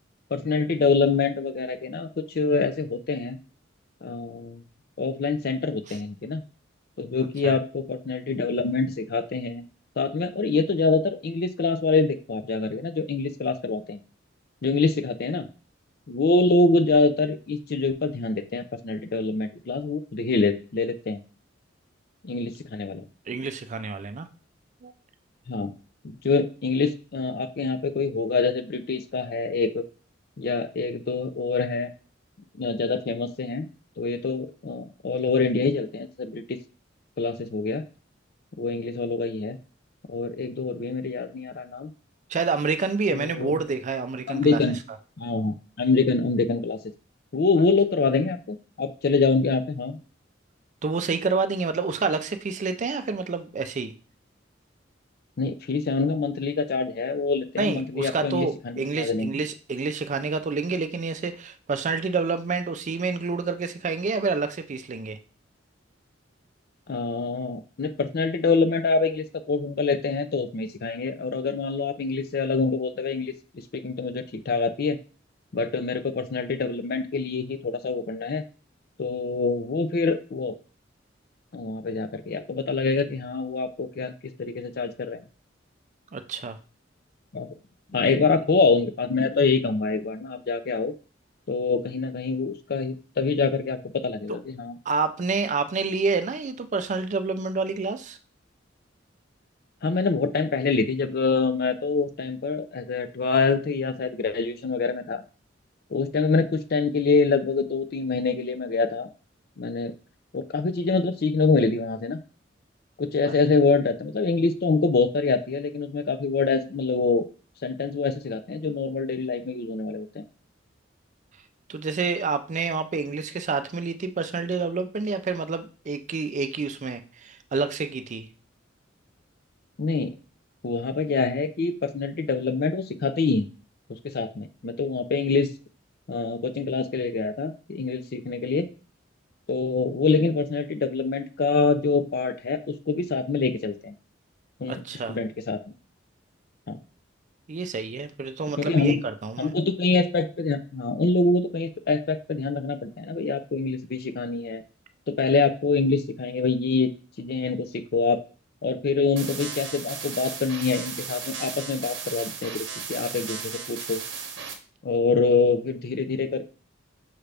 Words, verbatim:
Personality development वगैरह के ना कुछ ऐसे होते हैं, ऑफलाइन सेंटर होते हैं इनके ना, तो जो कि अच्छा। आपको पर्सनैलिटी डेवलपमेंट सिखाते हैं साथ में। और ये तो ज़्यादातर इंग्लिश क्लास वाले देखो आप जा करके ना, जो इंग्लिश क्लास करवाते हैं, जो इंग्लिश सिखाते हैं ना, वो लोग ज़्यादातर इस चीज़ों पर ध्यान देते हैं। पर्सनैलिटी डेवलपमेंट की क्लास वो खुद ही ले ले लेते हैं, इंग्लिश सिखाने वाले। इंग्लिश सिखाने वाले ना। हाँ, जो इंग्लिश आपके यहाँ पे कोई होगा, जैसे ब्रिटिश का है एक, या एक दो और है ज़्यादा फेमस से हैं, तो ये तो ऑल ओवर इंडिया ही चलते हैं। जैसे ब्रिटिश क्लासेस हो गया, वो इंग्लिश वालों का ही है। और एक दो और भी है, मेरे याद नहीं आ रहा नाम। शायद अमेरिकन भी है, मैंने वो बोर्ड देखा है अमेरिकन अमेरिकन, क्लासेस का। हाँ अमेरिकन, अमेरिकन क्लासेस, वो वो लोग करवा देंगे आपको, आप चले जाओ उनके यहाँ पे। हाँ तो वो सही करवा देंगे, मतलब उसका अलग से फीस लेते हैं या फिर मतलब ऐसे ही? नहीं, फीस है उनका, मंथली का चार्ज है, वो लेते हैं नहीं मंथली उसका आपको तो इंग्लिश सिखाने सिखा इंग्लिश देंगे। इंग्लिश इंग्लिश सिखाने का तो लेंगे, लेकिन ऐसे पर्सनालिटी डेवलपमेंट उसी में इंक्लूड करके सिखाएंगे या फिर अलग से फीस लेंगे? नहीं, पर्सनैलिटी डेवलपमेंट आप इंग्लिश का कोर्स उनका लेते हैं तो उसमें ही सिखाएंगे। और अगर मान लो आप इंग्लिश से अलग उनको बोलते हैं इंग्लिश स्पीकिंग तो मुझे ठीक ठाक आती है, बट मेरे को पर्सनैलिटी डेवलपमेंट के लिए ही थोड़ा सा वो करना है, तो वो फिर वो वहाँ पे जा करके आपको पता लगेगा कि हाँ वो आपको क्या किस तरीके से चार्ज कर रहे हैं। अच्छा। आप- हाँ, एक बार आप हो आओ उनके पास, मैं तो यही कहूँगा एक बार ना आप जाके आओ, तो कहीं ना कहीं वो उसका ही तभी जा करके आपको पता तो लगेगा कि हाँ। आपने आपने लिए है ना ये तो पर्सनालिटी डेवलपमेंट वाली क्लास? हाँ, मैंने बहुत टाइम पहले ली थी, जब अ, मैं तो उस टाइम पर एज ए ट्वेल्थ या शायद ग्रेजुएशन वगैरह में था। तो उस टाइम में मैंने कुछ टाइम के लिए, लगभग दो तीन महीने के लिए मैं गया था। मैंने और काफ़ी चीज़ें मतलब सीखने को मिली थी वहाँ से ना। कुछ ऐसे ऐसे वर्ड रहते हैं, मतलब इंग्लिश तो हमको बहुत सारी आती है, लेकिन उसमें काफ़ी वर्ड ऐसे, मतलब वो सेंटेंस वो ऐसे सिखाते हैं जो नॉर्मल डेली लाइफ में यूज़ होने वाले होते हैं। तो जैसे आपने वहाँ पे इंग्लिश के साथ में ली थी पर्सनालिटी डेवलपमेंट, या फिर मतलब एक ही एक ही उसमें अलग से की थी? नहीं, वहाँ पे क्या है कि पर्सनैलिटी डेवलपमेंट वो सिखाते ही हैं उसके साथ में। मैं तो वहाँ पे इंग्लिश कोचिंग क्लास के लिए गया था, इंग्लिश सीखने के लिए। तो वो लेकिन पर्सनैलिटी डेवलपमेंट का जो पार्ट है उसको भी साथ में लेके चलते हैं उन अच्छा। स्टूडेंट के साथ में। हाँ, ये सही है, फिर तो क्योंकि मतलब हम यही करता हूँ मैं। हमको तो कई एस्पेक्ट पे ध्यान, हाँ उन लोगों को तो कई एस्पेक्ट पे ध्यान रखना पड़ता है ना भाई, आपको इंग्लिश भी सिखानी है। तो पहले आपको इंग्लिश सिखाएंगे भाई, ये ये चीज़ें हैं इनको सीखो आप। और फिर उनको भाई कैसे आपको बात करनी है इनके साथ में, आपस में बात करवा देते हैं एक दूसरे की, आप एक दूसरे से पूछो। और फिर धीरे धीरे कर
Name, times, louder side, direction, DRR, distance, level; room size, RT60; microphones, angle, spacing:
voice 1, 0.3-3.4 4.0-4.6 5.0-6.4 7.0-9.6 10.0-14.0 14.6-15.5 16.1-21.2 22.2-23.1 25.5-25.7 26.0-29.8 30.4-31.9 32.6-33.7 34.0-36.4 37.2-37.8 38.6-39.6 40.1-41.9 43.1-43.6 44.3-44.8 45.2-46.8 47.3-50.0 55.4-59.3 66.9-73.3 73.7-75.0 75.5-78.4 79.0-80.6 81.5-84.1 84.4-85.2 87.3-87.5 87.9-90.9 91.5-93.8 94.0-94.7 99.8-105.2 105.9-109.1 109.6-109.9 110.3-112.2 113.0-117.3 117.6-120.2 129.8-130.1 130.6-133.5 133.9-135.5 136.1-138.7 139.5-143.9 144.6-144.8 145.1-145.6 146.7-146.8 148.6-149.0 149.4-154.6 155.1-156.9 157.2-158.2 158.6-164.0 164.8-166.5, left 4 dB, 55° left, 11 dB, 0.5 m, -25 dB
voice 2, 23.3-24.3 24.8-24.9 42.3-44.6 50.8-53.9 57.6-65.2 86.1-86.6 88.0-88.3 94.3-94.4 94.9-98.2 113.3-113.4 121.7-128.3 144.7-145.2 147.5-149.5, right 4 dB, 40° right, 10 dB, 0.4 m, -28 dB
sound 1, 159.2-164.5, right 6 dB, 75° right, 0.8 m, -36 dB
5.7 x 2.5 x 3.3 m, 0.36 s
head